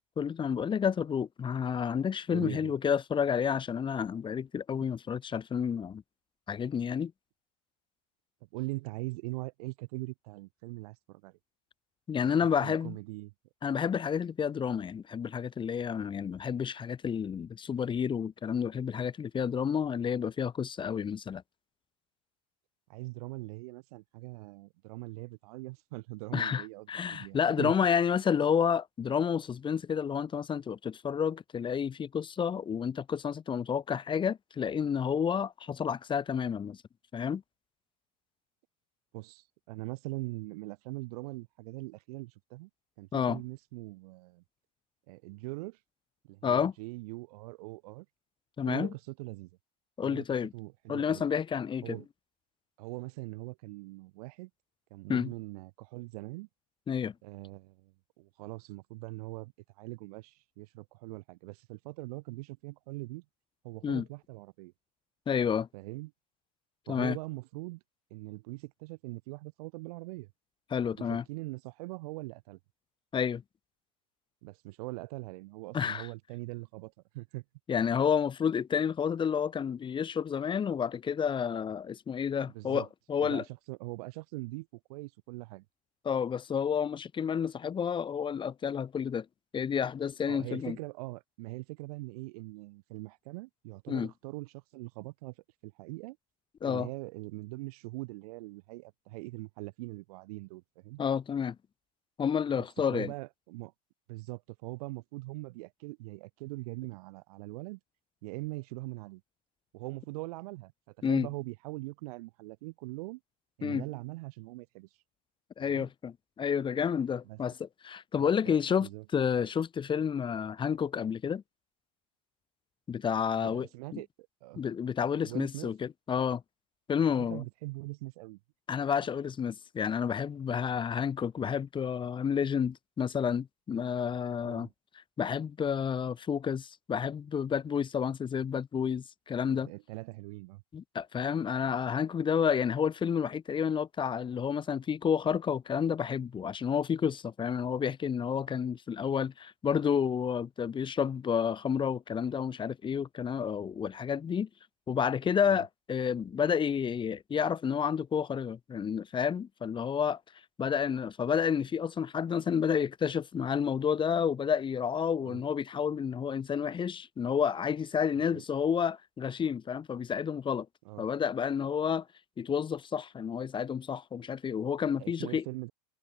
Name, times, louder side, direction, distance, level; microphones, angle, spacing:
voice 1, 0.2-6.0 6.5-7.1 12.1-13.0 13.6-21.4 26.3-36.8 37.1-37.4 43.1-43.4 46.4-46.7 48.6-48.9 50.0-50.5 50.9-52.0 55.1-55.3 56.9-57.1 63.8-64.1 65.3-65.7 66.9-67.2 70.7-71.2 73.1-73.4 75.7-76.1 77.7-83.4 86.1-89.3 89.5-90.8 93.9-94.1 96.6-96.9 101.0-101.6 102.2-103.1 111.0-111.3 113.6-113.8 115.6-121.4 122.9-123.7 123.9-124.0 124.5-126.4 126.9-127.4 128.7-134.7 135.2-139.7 140.7-154.5 154.9-160.2 160.6-170.7 171.0-172.0 172.4-175.4, left 7 dB, 25° left, 3.8 m, -30 dB
voice 2, 2.3-2.7 8.5-11.4 12.2-13.3 22.9-27.7 39.1-42.7 43.0-44.4 45.1-45.8 46.2-48.1 48.7-49.5 50.0-50.3 50.5-51.3 51.8-52.1 52.8-54.5 54.9-56.5 57.2-63.2 63.6-64.7 65.7-66.1 66.9-67.8 68.1-70.3 71.0-72.6 74.4-77.4 82.4-82.9 83.2-85.7 90.3-95.3 95.6-96.2 96.7-101.0 102.6-102.7 102.9-103.7 104.1-107.8 108.2-109.2 109.7-110.7 111.1-113.2 113.6-114.9 115.6-115.9 117.2-117.4 118.2-119.0 123.3-124.1 124.4-124.6 125.2-125.7 126.9-128.4 134.4-134.7 139.5-140.6 155.5-155.6 165.2-165.4 168.1-168.4 170.8-171.1 174.9-175.7, right 22 dB, 65° right, 4.0 m, -42 dB
supercardioid pair, 125°, 20 cm